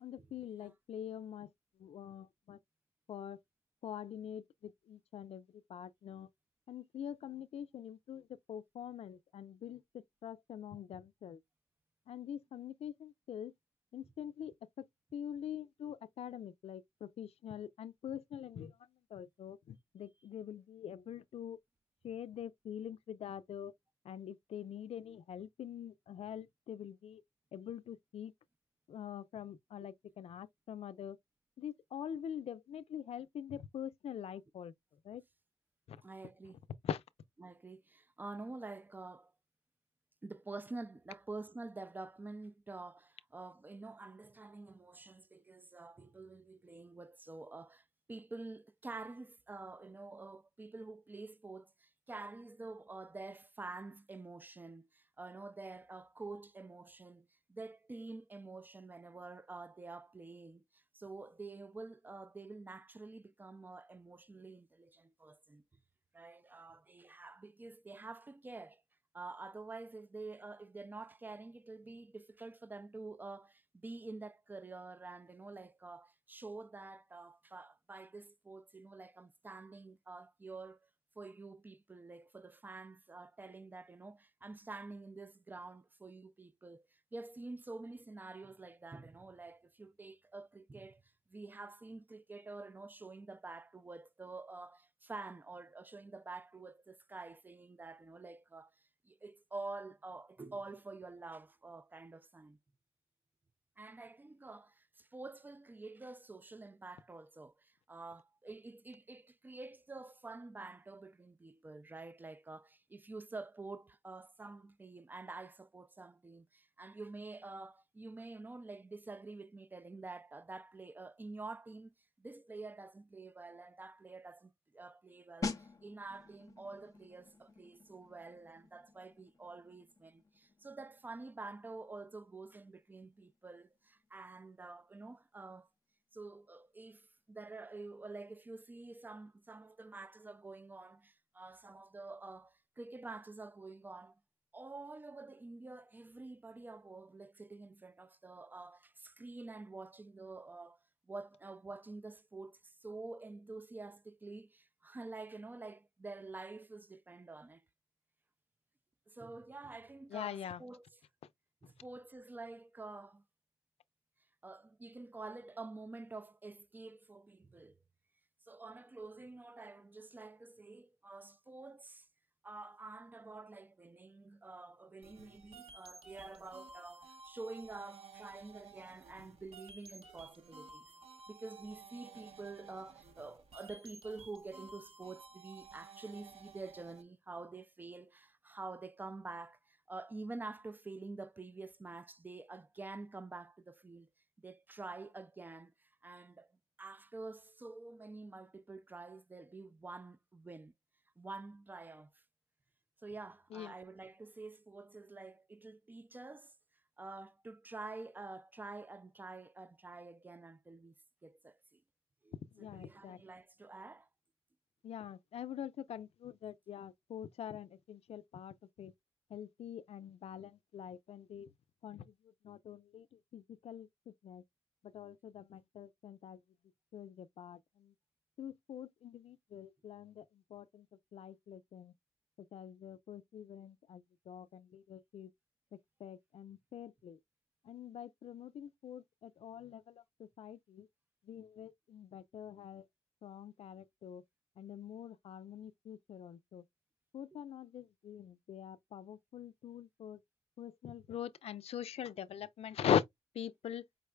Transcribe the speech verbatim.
on the field. Like player must uh, must co- coordinate with each and every partner, and clear communication improves the performance and builds the trust among themselves. And these communication skills instantly effectively into academic like professional and personal environment also. They, they will be able to share their feelings with the other, and if they need any help in help they will be able to seek uh, from uh, like they can ask from other. This all will definitely help in their personal life also, right? I agree. I agree. Uh, no, like uh, the personal the personal development, uh, uh, you know understanding emotions, because uh, people will be playing with, so uh, people carries, uh, you know uh, people who play sports carries the uh, their fans emotion, uh, you know their uh, coach emotion, their team emotion whenever uh, they are playing. So they will uh, they will naturally become a emotionally intelligent person, right? Uh, they have, because they have to care. Uh, otherwise, if they uh, if they're not caring, it will be difficult for them to uh, be in that career, and you know like uh, show that, uh, by, by this sports, you know like I'm standing uh, here for you people, like for the fans, uh, telling that, you know I'm standing in this ground for you people. We have seen so many scenarios like that, you know like if you take a cricket, we have seen cricketer, you know showing the bat towards the uh, fan, or, or showing the bat towards the sky, saying that, you know like uh, it's all uh, it's all for your love, uh, kind of sign. And I think uh, sports will create the social impact also. uh, it, it, it, it creates the fun banter between people, right? Like uh, if you support uh, some team and I support some team, and you may uh, you may you know like disagree with me, telling that uh, that play uh, in your team, this player doesn't play well, and that player doesn't uh, play well. In our team, all the players uh, play so well, and that's why we always win. So that funny banter also goes in between people. And uh, you know uh, so uh, if there are, uh, like if you see some some of the matches are going on, uh, some of the uh, cricket matches are going on all over the India, everybody are wo- like sitting in front of the uh, screen and watching the uh, what uh, watching the sports so enthusiastically, like, you know like their life is depend on it. So yeah, I think Yeah, uh, yeah. sports sports is like, uh, uh, you can call it a moment of escape for people. So, on a closing note, I would just like to say, uh, sports uh, aren't about like winning, uh, winning maybe. Uh, they are about uh, showing up, trying again, and believing in possibilities. Because we see people, uh, uh, the people who get into sports, we actually see their journey, how they fail, how they come back. Uh, even after failing the previous match, they again come back to the field. They try again, and after so many multiple tries, there'll be one win, one triumph. So yeah, Yeah. i, I would like to say sports is like, it'll teach us uh, to try uh, try and try and try again until we s- get succeed. So do Yeah, you have any exactly. lines to add? Yeah, I would also conclude that yeah, sports are an essential part of a healthy and balanced life, and they contribute not only to physical fitness but also the mental strength as we discussed apart. And through sports, individuals learn the importance of life lessons such as the perseverance, as we talk, and leadership, respect, and fair play. And by promoting sports at all level of society, we invest in better health, strong character, and a more harmonious future also. Sports are not just games, they are powerful tools for personal growth and social development of people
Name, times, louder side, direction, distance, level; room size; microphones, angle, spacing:
voice 1, 0.0-1.5 1.8-2.6 3.1-3.4 3.8-6.3 6.7-11.4 12.1-13.5 13.9-14.9 15.1-18.7 19.1-21.6 22.0-23.7 24.1-27.2 27.5-28.3 28.9-31.2 31.6-34.7 35.0-35.2 35.9-36.0 36.8-37.0 160.1-160.6 203.5-203.7 212.5-213.2 214.8-218.9 219.3-221.5 221.8-222.1 222.4-223.1 223.3-224.4 224.9-226.4 226.9-227.9 228.4-230.9 231.1-231.9 232.5-235.3 235.7-237.2 237.7-240.9 241.3-242.9 243.2-244.2 244.6-246.6 247.1-250.2 250.6-253.0 253.3-253.8, left 9 dB, 90° left, 0.4 m, -44 dB
voice 2, 36.0-36.6 37.4-39.3 40.2-65.6 66.1-68.8 69.1-80.9 81.2-91.0 91.3-102.6 103.8-135.7 136.1-144.2 144.5-150.8 151.1-157.7 159.1-161.0 161.6-163.2 164.4-167.8 168.4-172.1 172.4-180.9 181.3-194.1 194.4-196.5 196.8-200.7 201.2-202.2 203.0-206.5 207.0-210.9 211.2-211.8 212.2-214.1, right 3 dB, 20° right, 0.3 m, -48 dB
sound 1, 125.4-135.9 136.2-136.5, left 4 dB, 35° left, 0.6 m, -48 dB
sound 2, 175.0-187.0, right 4 dB, 80° right, 1.0 m, -55 dB
5.1 x 3.2 x 2.2 m
wide cardioid pair, 105°, 10 cm